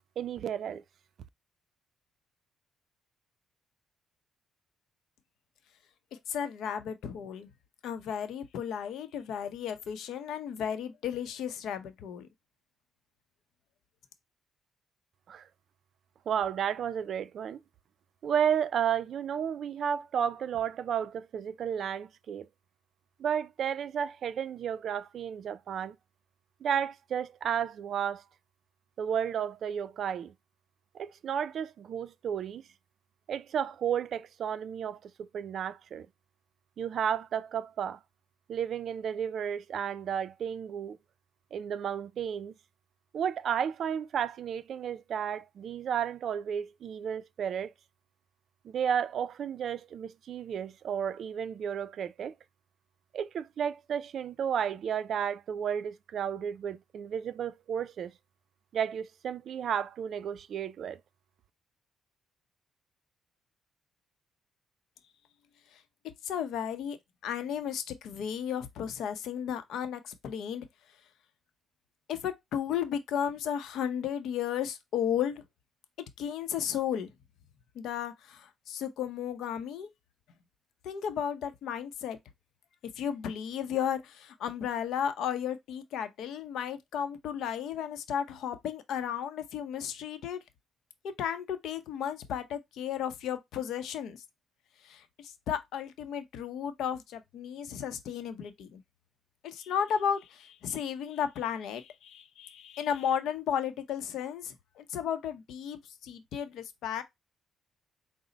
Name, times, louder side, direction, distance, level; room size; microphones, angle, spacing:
voice 1, 0.2-0.8 15.3-15.5 16.3-17.6 18.2-22.5 23.2-26.0 26.6-28.2 29.0-30.3 30.9-32.6 33.3-36.1 36.8-38.0 38.5-41.0 41.5-42.5 43.1-47.7 48.6-52.3 53.1-58.1 58.7-61.0, right 8 dB, 65° right, 0.3 m, -32 dB
voice 2, 6.1-7.5 7.8-12.3 65.7-65.8 66.2-67.0 67.2-70.6 72.1-75.4 76.0-77.1 77.7-79.9 80.8-82.2 83.0-90.4 91.0-94.2 94.8-98.8 99.4-107.0, left 8 dB, 80° left, 0.6 m, -34 dB
5.0 x 2.0 x 3.8 m
cardioid pair, 90°, 0 cm